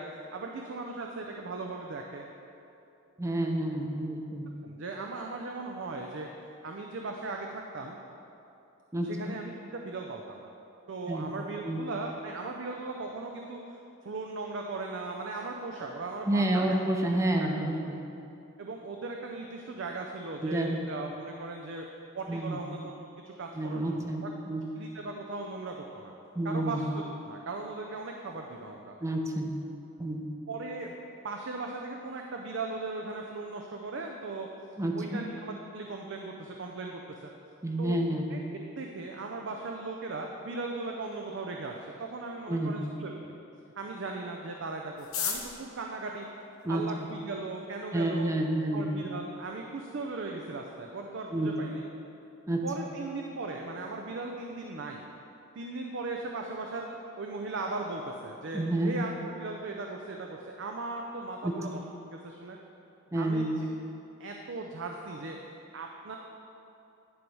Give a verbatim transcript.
আবার কিছু মানুষ আছে এটাকে ভালোভাবে দেখে। হ্যাঁ, হ্যাঁ, যে আমার আমার যেমন হয় যে আমি যে বাসায় আগে থাকতাম সেখানে আমি তিনটা বিড়াল পালতাম। তো আমার বিড়ালগুলা মানে আমার বিড়ালগুলো কখনো কিন্তু ফ্লোর নোংরা করে না, মানে আমার পোষা, ওরা আমার হ্যাঁ, আমার পোষা, হ্যাঁ। এবং ওদের একটা নির্দিষ্ট জায়গা ছিল যে মনে করেন যে পটি করা মতো কিছু কাজ করার জন্য দিতে বা কোথাও নোংরা করতো না, কারো বাসতে দিত না, কারণ ওদেরকে অনেক খাবার দিত আমরা। পরে পাশের বাসা থেকে কোনো একটা বিড়াল ওদের ওখানে ফ্লোর নষ্ট করে, তো ওইটা নিয়ে আমাদের কমপ্লেন করতেছে কমপ্লেন করতেছে তো এর থেকে আমার বাসার লোকেরা বিড়ালগুলোকে অন্য কোথাও রেখে আসছে। তখন আমি মনে করেন স্কুলে আমি জানি না যে তারা এটা করছে, আমি তো খুব কান্নাকাটি, আল্লাহ কই গেল, কেন গেল বিড়াল, আমি খুঁজতেও বের হয়ে গেছি রাস্তায়, পরে তো আর খুঁজে পাইনি। পরে তিন দিন পরে মানে আমার বিড়াল তিন দিন নাই, তিন দিন পরে এসে পাশে বাসার ওই মহিলা আবার বলতেছে যে এই আমার বিড়াল তো এটা করছে এটা করছে। আমার তো মাথা পুরো নষ্ট হয়ে গেছে শুনে। আমি এত ঝাড়ছি যে আপনার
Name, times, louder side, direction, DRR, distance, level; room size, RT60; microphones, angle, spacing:
voice 1, 0.0-2.2 4.6-6.3 6.6-8.0 9.0-10.4 10.9-13.8 14.0-16.8 17.4-17.5 18.6-21.8 22.1-22.9 23.2-24.3 24.8-26.1 26.4-29.0 30.5-31.0 31.2-34.5 34.9-37.3 37.8-38.0 38.3-43.4 43.8-46.3 46.7-48.3 48.7-51.8 52.6-55.1 55.5-62.6 63.1-63.7 64.2-65.4 65.7-66.2, right 3 dB, 60° right, 2 dB, 0.5 m, -38 dB
voice 2, 3.2-4.5 8.9-9.1 11.1-11.3 11.6-11.8 16.3-18.0 20.4-20.8 22.3-22.6 23.6-24.2 24.5-24.6 26.4-26.8 29.0-29.5 30.0-30.2 34.8-34.9 37.6-38.3 42.5-42.8 46.6-46.8 47.9-48.9 51.3-51.5 52.5-52.6 58.5-58.9 61.4-61.5 63.1-63.6, right 1 dB, 15° right, 2 dB, 0.7 m, -29 dB
sound 1, 45.0-47.2 48.0-48.1 48.3-48.4 48.7-49.2 49.5-49.6 49.8-50.2 50.5-50.7 51.1-51.4, left 7 dB, 75° left, 1.1 m, -37 dB
11.0 x 4.6 x 5.4 m, 2.8 s
head